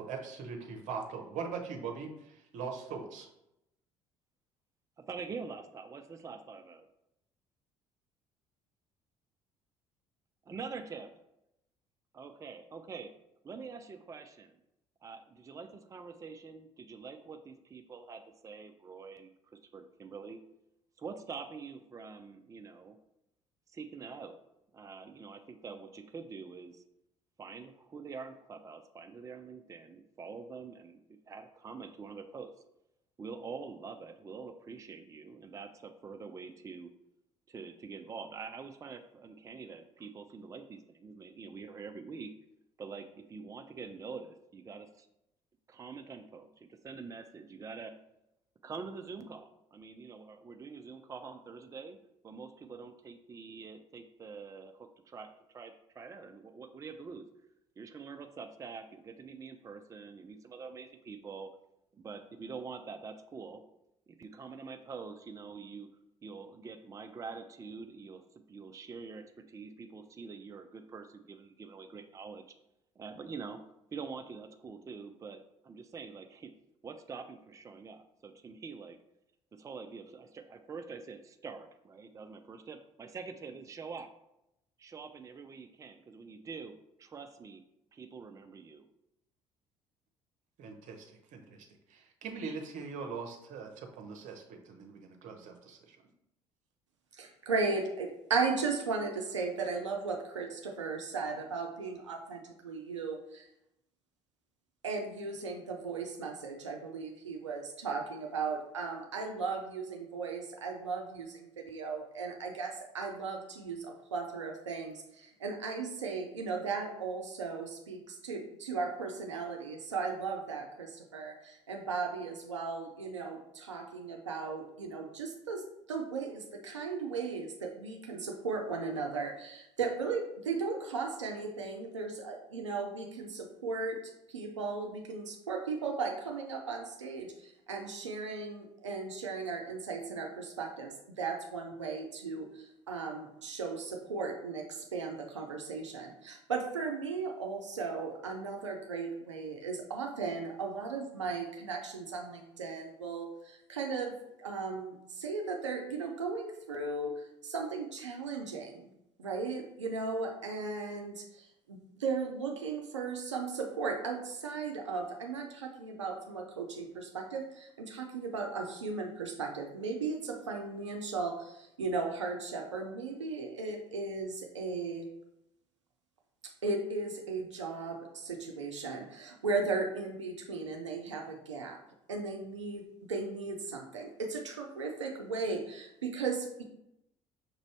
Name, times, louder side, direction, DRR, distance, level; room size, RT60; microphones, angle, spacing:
voice 1, 0.0-3.3 90.6-96.0, right 5 dB, 55° right, 3 dB, 0.8 m, -41 dB
voice 2, 5.0-6.9 10.5-11.1 12.1-13.1 13.4-14.6 15.0-19.3 19.7-20.4 21.0-23.0 23.7-24.4 24.7-26.8 27.4-31.0 31.3-32.5 33.2-36.9 37.5-42.3 42.8-45.1 45.7-48.0 48.6-52.0 52.2-57.3 57.8-61.5 61.9-63.6 64.1-65.9 66.2-72.4 73.0-73.6 73.9-76.5 76.8-79.0 79.5-84.1 84.8-87.6 87.9-88.9, right 5 dB, 20° right, 7 dB, 0.4 m, -45 dB
voice 3, 97.2-103.5 104.8-158.9 159.2-175.1 176.4-181.8 182.1-186.6, right 4 dB, 85° right, 2 dB, 0.5 m, -36 dB
6.0 x 2.6 x 3.2 m, 0.83 s
figure-of-eight pair, 55°, 15 cm